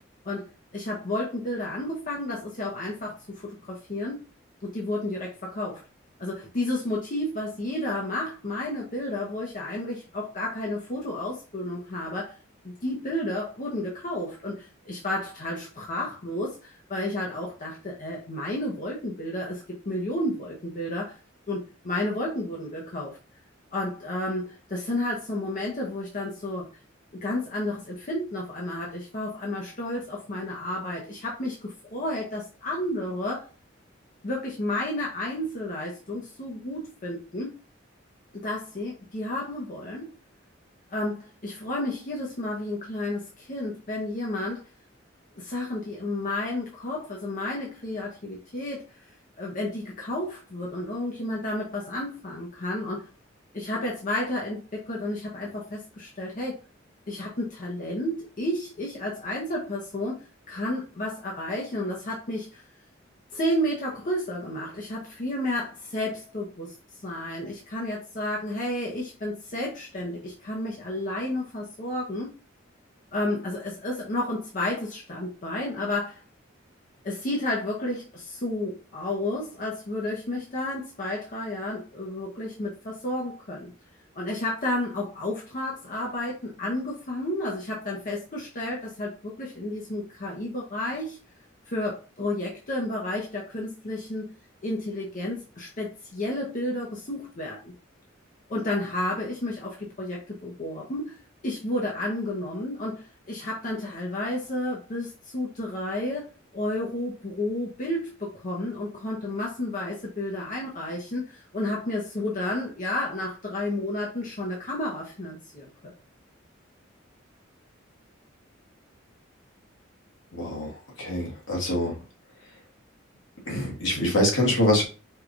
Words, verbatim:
Und ich habe Wolkenbilder angefangen, das ist ja auch einfach zu fotografieren und die wurden direkt verkauft. Also dieses Motiv, was jeder macht, meine Bilder, wo ich ja eigentlich auch gar keine Fotoausbildung habe, die Bilder wurden gekauft. Und ich war total sprachlos, weil ich halt auch dachte, äh, meine Wolkenbilder, es gibt Millionen Wolkenbilder und meine Wolken wurden gekauft. Und ähm, das sind halt so Momente, wo ich dann so ein ganz anderes Empfinden auf einmal hatte. Ich war auf einmal stolz auf meine Arbeit. Ich habe mich gefreut, dass andere wirklich meine Einzelleistung so gut finden, dass sie die haben wollen. Ähm, ich freue mich jedes Mal wie ein kleines Kind, wenn jemand Sachen, die in meinem Kopf, also meine Kreativität, äh, wenn die gekauft wird und irgendjemand damit was anfangen kann. Und ich habe jetzt weiterentwickelt und ich habe einfach festgestellt, hey, ich habe ein Talent, ich, ich als Einzelperson kann was erreichen und das hat mich zehn Meter größer gemacht. Ich habe viel mehr Selbstbewusstsein. Ich kann jetzt sagen, hey, ich bin selbstständig, ich kann mich alleine versorgen. Ähm, also es ist noch ein zweites Standbein, aber es sieht halt wirklich so aus, als würde ich mich da in zwei, drei Jahren wirklich mit versorgen können. Und ich habe dann auch Auftragsarbeiten angefangen. Also ich habe dann festgestellt, dass halt wirklich in diesem K I-Bereich für Projekte im Bereich der künstlichen Intelligenz spezielle Bilder gesucht werden. Und dann habe ich mich auf die Projekte beworben. Ich wurde angenommen und ich habe dann teilweise bis zu drei Euro pro Bild bekommen und konnte massenweise Bilder einreichen und habe mir so dann ja nach drei Monaten schon eine Kamera finanzieren können. Wow, okay. Also, ich, ich weiß gar nicht mal, was ich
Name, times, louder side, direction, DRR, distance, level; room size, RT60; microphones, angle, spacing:
voice 1, 0.2-4.3 4.6-5.8 6.2-12.4 12.6-21.2 21.5-23.2 23.7-26.7 27.1-33.5 34.2-37.6 38.3-40.1 40.9-44.6 45.4-48.9 49.4-53.1 53.5-56.6 57.1-62.6 63.3-72.3 73.1-76.2 77.0-83.7 84.2-91.2 91.6-94.3 94.6-97.7 98.5-101.1 101.4-115.7, left 1 dB, 40° left, -3 dB, 0.7 m, -31 dB
voice 2, 120.3-121.9 123.5-124.8, left 1 dB, 70° left, 0 dB, 1.2 m, -25 dB
4.5 x 2.3 x 2.5 m, 0.33 s
head